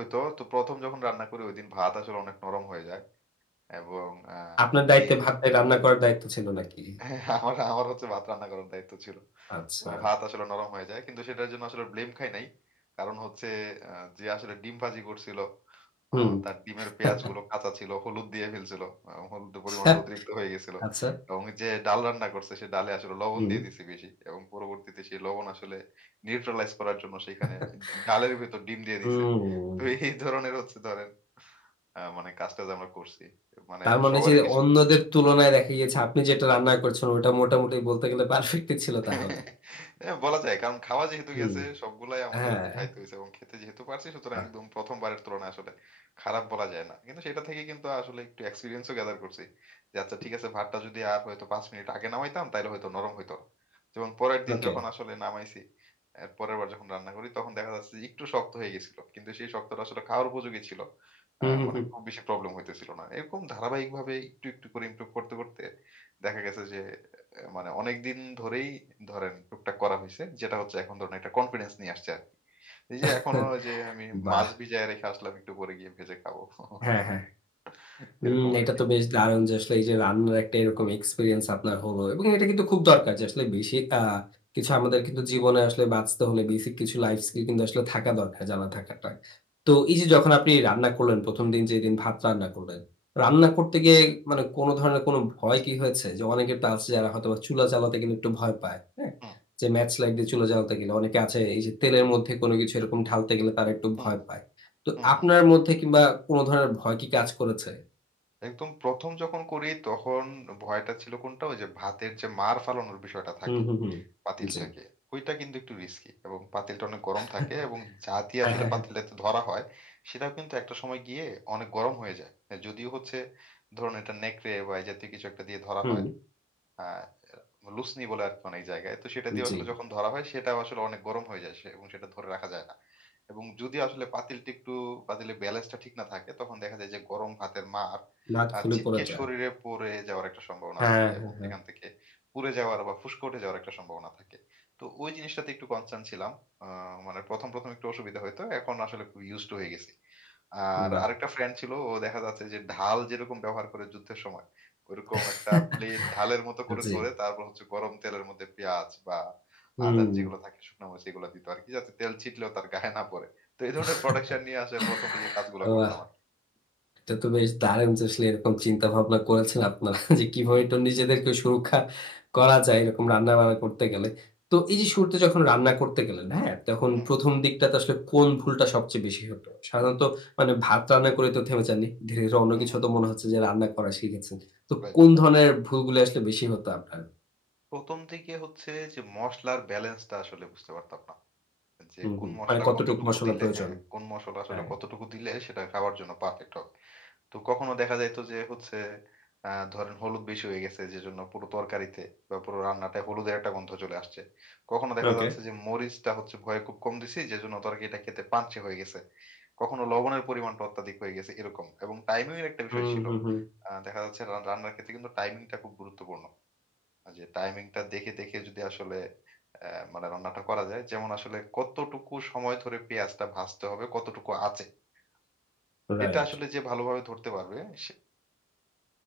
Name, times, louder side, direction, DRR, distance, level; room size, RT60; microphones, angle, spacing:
voice 1, 0.0-3.0 3.7-4.6 5.0-5.1 7.0-12.5 13.0-15.9 16.1-29.2 29.5-31.1 31.4-31.6 31.9-33.3 33.7-34.6 39.0-53.4 53.9-55.6 56.1-58.9 59.1-67.0 67.3-72.2 72.6-76.8 77.7-78.6 99.2-99.3 104.0-104.1 105.0-105.2 108.4-113.5 113.9-126.0 126.8-132.6 132.9-138.0 138.3-140.8 141.1-144.1 144.8-146.3 146.6-163.3 163.6-166.1 177.0-177.1 182.6-182.8 184.8-184.9 187.7-191.0 191.9-192.7 193.1-199.0 199.4-216.3 217.1-219.4 219.6-224.7 226.0-227.9, right 1 dB, 5° right, 4 dB, 0.9 m, -35 dB
voice 2, 4.6-6.9 9.5-10.0 16.1-16.4 19.7-20.0 20.9-21.1 23.4-23.6 27.8-28.1 29.0-29.8 33.8-39.3 41.4-41.6 42.3-42.9 44.3-44.4 54.6-54.7 61.4-61.8 73.0-73.8 74.1-74.5 76.8-77.2 78.2-84.2 84.5-89.3 89.7-92.8 93.2-99.1 99.6-104.4 104.9-107.8 113.5-114.0 114.5-114.6 118.4-118.7 125.8-126.1 129.3-129.6 138.3-139.2 140.8-141.5 150.8-151.0 155.1-155.6 155.9-156.2 156.8-157.0 159.8-160.3 163.8-164.0 164.8-165.9 167.1-174.1 174.5-184.2 184.9-187.0 192.0-193.7 194.5-194.6 205.0-205.3 212.7-213.4 225.9-226.2, left 2 dB, 25° left, 6 dB, 0.9 m, -24 dB
6.9 x 2.9 x 5.0 m, 0.30 s
head